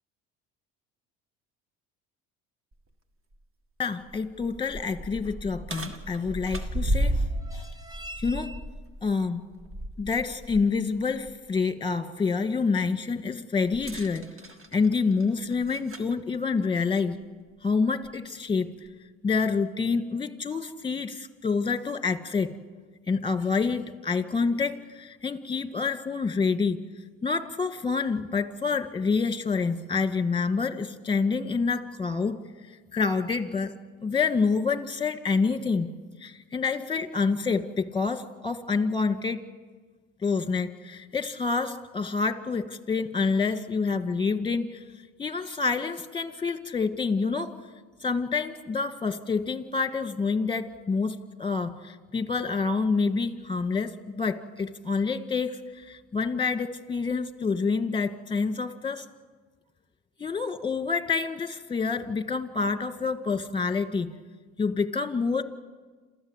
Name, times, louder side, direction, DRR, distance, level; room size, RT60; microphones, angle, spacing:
sound 1, 2.7-2.8 3.3-3.4 4.0-10.7 11.1-11.3 13.7-16.1 17.1-17.2 18.0-18.1, right 1 dB, 40° right, 2.0 m, -33 dB
voice 1, 3.8-7.7 8.2-8.5 9.0-9.4 10.0-14.3 14.7-17.2 17.6-18.8 19.2-22.6 23.1-26.8 27.2-32.4 32.9-35.9 36.2-39.5 40.2-44.8 45.2-47.6 48.0-59.1 60.2-64.1 64.6-65.4, left 4 dB, 15° left, 10 dB, 1.9 m, -27 dB
28.0 x 14.5 x 8.1 m, 1.4 s
supercardioid pair, 85°, 33 cm